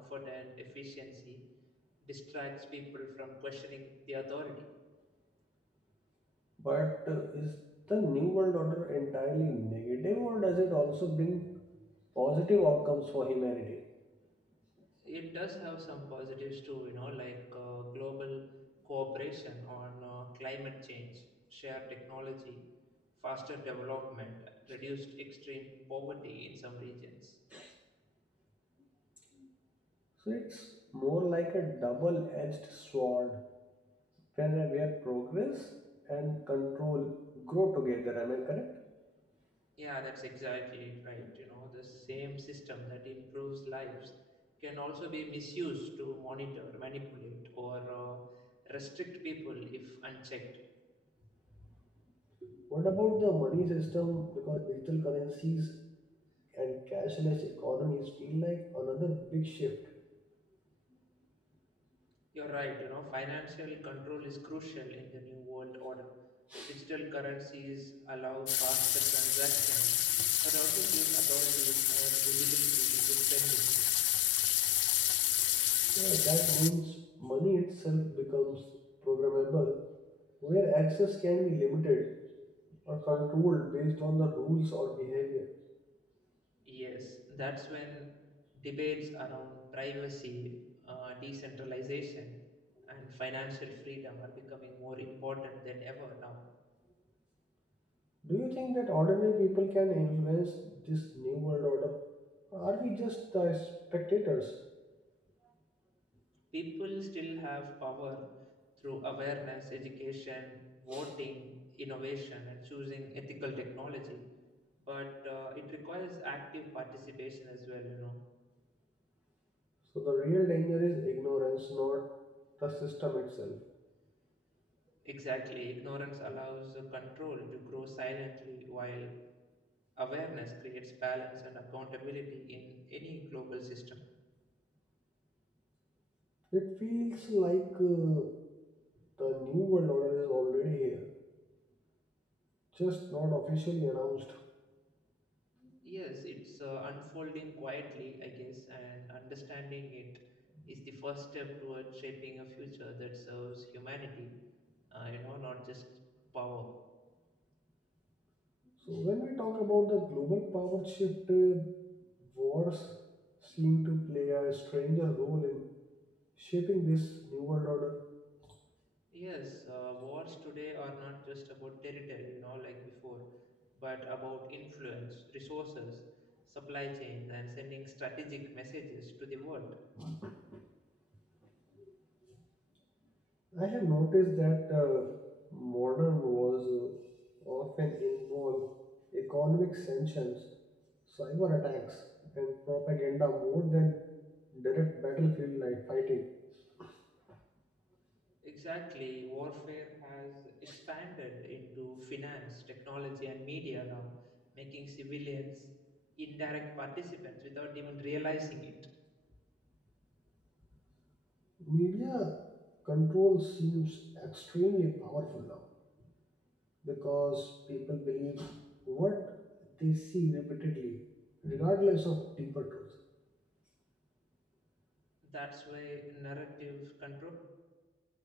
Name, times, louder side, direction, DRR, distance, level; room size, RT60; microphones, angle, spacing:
voice 1, 0.0-1.4 2.0-4.6 15.0-18.4 18.8-21.2 21.5-22.6 23.2-27.4 39.8-44.1 44.6-48.2 48.7-50.5 52.4-52.5 54.1-54.2 62.3-66.1 66.7-70.0 70.4-73.7 86.7-88.1 88.5-90.5 90.8-92.4 92.9-96.4 106.5-108.3 108.8-111.5 111.7-114.2 114.8-118.2 125.0-129.1 130.0-134.0 145.8-150.1 150.7-154.3 154.9-155.8 156.3-156.7 169.1-173.2 173.7-176.0 176.6-179.7 198.4-204.1 204.5-205.7 206.2-208.7 225.3-227.3, left 1 dB, 35° right, -4 dB, 3.5 m, -43 dB
voice 2, 6.6-11.5 12.2-13.8 27.5-27.7 29.4-29.5 30.3-33.4 34.4-35.7 36.0-38.7 52.7-55.8 56.5-59.8 66.5-66.8 76.0-78.7 79.0-79.8 80.4-82.2 82.9-85.5 98.2-102.0 102.5-104.6 110.9-111.1 119.9-122.1 122.6-123.6 136.5-138.3 139.2-141.1 142.7-144.4 145.6-145.7 150.6-150.8 158.8-161.7 162.3-162.9 163.4-165.7 166.4-168.0 180.0-180.6 183.5-185.1 185.5-187.0 187.4-188.7 189.1-190.5 191.1-192.0 192.3-194.0 194.5-196.3 196.8-197.0 197.3-197.4 200.6-200.8 211.7-212.4 212.8-215.7 216.8-218.6 218.9-219.3 219.8-221.0 221.4-222.9, equal, 10° right, 1 dB, 0.8 m, -32 dB
sound 1, 68.5-76.7, left 15 dB, 85° left, 0.5 m, -29 dB
17.0 x 11.5 x 3.3 m, 1.3 s
head